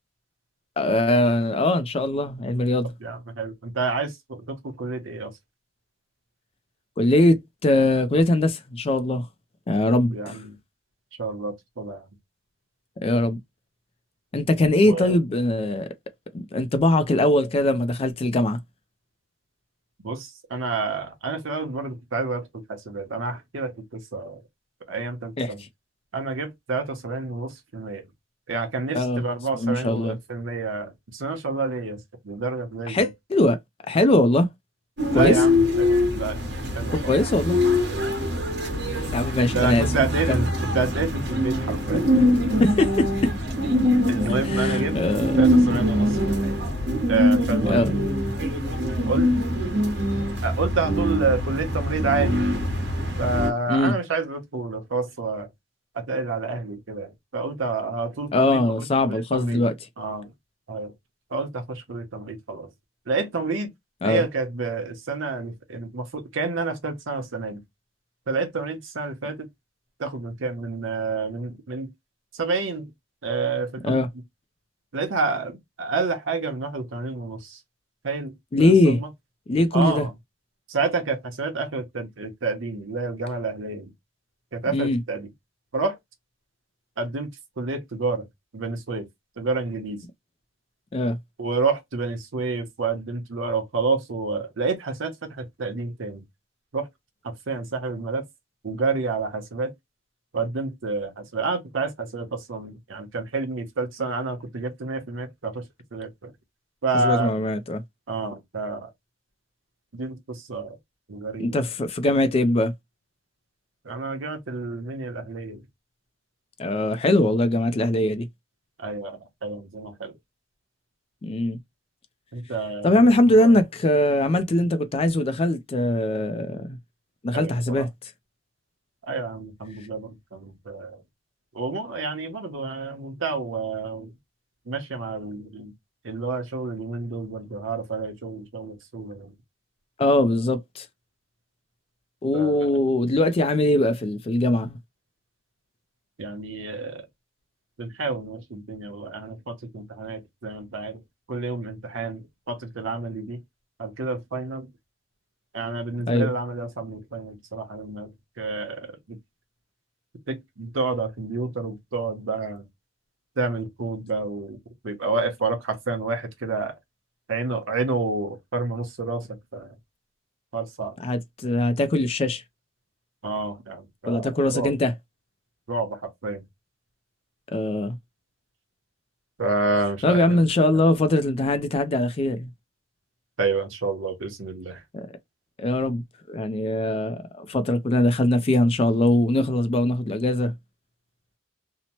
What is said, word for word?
اه, آه ان شاء الله علم رياضة. طب يا عم حلو، انت عايز تدخل كلية ايه اصلا؟ كلية آه كلية هندسة ان شاء الله. يا طب رب. يا عم ان شاء الله تدخلها يا عم. يا رب. انت كان ايه طيب آه انطباعك الاول كده لما دخلت الجامعة؟ وبص، انا انا في الاول برضه كنت عايز ادخل حاسبات. انا هحكي لك القصة في ايام تالتة ثانوي. احكي. انا جبت تلاتة وسبعين ونص في المية، يعني كان نفسي اه تبقى بسم الله ما شاء الله. أربعة وسبعين في المية، بس ما شاء الله ليا درجة قليلة. حلوة حلوة والله. لا يا عم كويس. مش حلو، لا مش حلو خالص. كويس والله. يا عم ماشي ده انا انا كنت اسف هتقفل كمل. كنت هتقفل في البيت حرفيا. المهم انا جبت اه. تلاتة وسبعين ونص في المية. آه، اه. فالمهم قلت قلت هدخل كلية تمريض عادي. فأنا امم. مش عايز أدخل خاص وأتقل على أهلي كده يعني. فقلت هطول تمريض اه وأخش صعب كلية الخاص تمريض. دلوقتي. آه أيوة. فقلت هخش كلية تمريض خلاص. لقيت تمريض. هي اه. كانت ب- السنة المفروض كأن أنا في تالتة سنة السنة دي. فلقيت تمريض السنة اللي فاتت تاخد من كام، من آه، من من سبعين آه، في اه. التمريض. لقيتها أقل حاجة من واحد وتمانين ونص. تخيل ليه؟ الصدمة. ليه كل ده؟ اه ساعتها كانت حسابات قفلت التد- التقديم، اللي هي الجامعة الأهلية كانت قفلت امم. التقديم. فرحت قدمت في كلية تجارة في بني سويف، تجارة إنجليزي. اه. ورحت بني سويف وقدمت الورقة وخلاص، ولقيت حسابات فتحت التقديم تاني. رحت حرفيا ساحب الملف وجري على حسابات وقدمت آه، حسابات. أنا كنت عايز حسابات أصلا، يعني كان حلمي في ثالثة سنة. أنا كنت جبت مية في المية كنت هخش حسابات. ف حاسبات معلومات اه. آه فدي القصة انت الغريبة. في في جامعة ايه بقى؟ أنا جامعة المنيا الأهلية. آه حلو والله الجامعات الأهلية دي. أيوة حلو، نظامها حلو. مم. أنت طب يا عم الحمد لله انك آه عملت اللي انت كنت عايزه ودخلت آه دخلت أيوة بصراحة. حاسبات. أيوة يا عم الحمد لله برضه كانت وم- يعني برضه ممتع وماشية مع ال- اللي هو شغل اليومين دول. برضه هعرف ألاقي شغل شغل بسهولة يعني. اه بالظبط. ف- ودلوقتي عامل ايه بقى في ال- في الجامعة؟ يعني بنحاول نمشي الدنيا والله. يعني في فترة امتحانات زي ما أنت عارف، كل يوم امتحان. فترة العمل دي بعد كده الفاينل. يعني أنا بالنسبة لي ايوه. العمل أصعب من الفاينل بصراحة، لأنك آه، بت- بتقعد على الكمبيوتر وبتقعد بقى تعمل كود بقى، وبيبقى واقف وراك حرفيا واحد كده، عينه عينه فارمة نص راسك. فحوار صعب. هت... هتاكل الشاشة اه يعني ف- ولا هتاكل راسك رعب. انت؟ رعب حرفيا. آه. فمش طب يا عم عارف. ان شاء الله فترة الامتحانات دي تعدي على خير. ايوه ان شاء الله باذن الله. يا رب. يعني آه فترة كلنا دخلنا فيها ان شاء الله ونخلص بقى وناخد الاجازة.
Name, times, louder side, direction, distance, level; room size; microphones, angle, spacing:
voice 1, 0.8-2.9 7.0-9.3 9.7-10.4 13.0-13.4 14.3-15.9 16.3-18.6 25.4-25.5 28.9-29.2 29.5-30.2 32.9-33.6 33.9-34.5 35.1-35.3 36.9-37.6 39.1-39.9 40.3-40.4 42.6-43.3 44.4-45.6 47.7-47.9 53.7-54.0 58.3-59.7 64.0-64.2 73.8-74.1 78.5-79.0 79.5-80.1 84.7-85.0 90.9-91.2 106.9-107.8 111.4-112.7 116.6-118.3 121.2-121.6 122.8-126.8 127.2-127.9 140.0-140.9 142.2-144.8 156.1-156.3 171.0-172.4 174.1-174.9 177.5-178.0 180.0-182.5 184.9-185.1 185.6-190.5, left 1 dB, 30° left, 0.3 m, -21 dB
voice 2, 3.0-5.3 10.1-10.6 11.2-12.0 14.8-15.2 20.0-24.4 24.9-25.6 26.1-28.0 28.5-33.1 35.1-36.4 36.7-37.1 38.6-38.7 39.3-42.2 44.1-45.0 45.4-46.6 47.1-48.0 49.1-49.3 50.4-52.4 53.2-55.5 55.9-58.7 59.0-59.7 60.0-60.3 60.7-60.9 61.3-62.7 63.1-63.7 64.0-67.6 68.3-69.5 70.0-71.9 72.3-72.9 73.2-74.1 74.9-77.6 78.0-78.3 78.6-79.1 79.7-80.1 80.7-83.9 84.5-85.3 85.7-86.0 87.0-87.3 87.6-88.3 88.5-89.1 89.4-90.0 91.4-96.2 96.7-96.9 97.2-98.2 98.6-99.7 100.3-105.6 105.9-106.3 106.8-107.3 108.1-108.9 109.9-110.8 111.1-111.6 113.8-115.6 118.8-120.1 122.3-123.1 123.4-123.5 127.3-127.9 129.1-131.0 131.5-134.1 134.7-135.7 136.0-139.3 142.3-142.9 146.2-147.1 147.8-151.0 151.3-153.4 153.8-154.7 155.5-159.2 160.3-162.7 163.4-164.6 164.8-166.7 167.3-169.7 170.5-171.0 173.2-174.7 175.7-176.4 179.4-180.4 183.4-184.8, right 3 dB, 90° right, 0.8 m, -29 dB
sound 1, 35.0-53.5, left 1 dB, 60° right, 1.0 m, -23 dB
2.8 x 2.0 x 2.9 m
head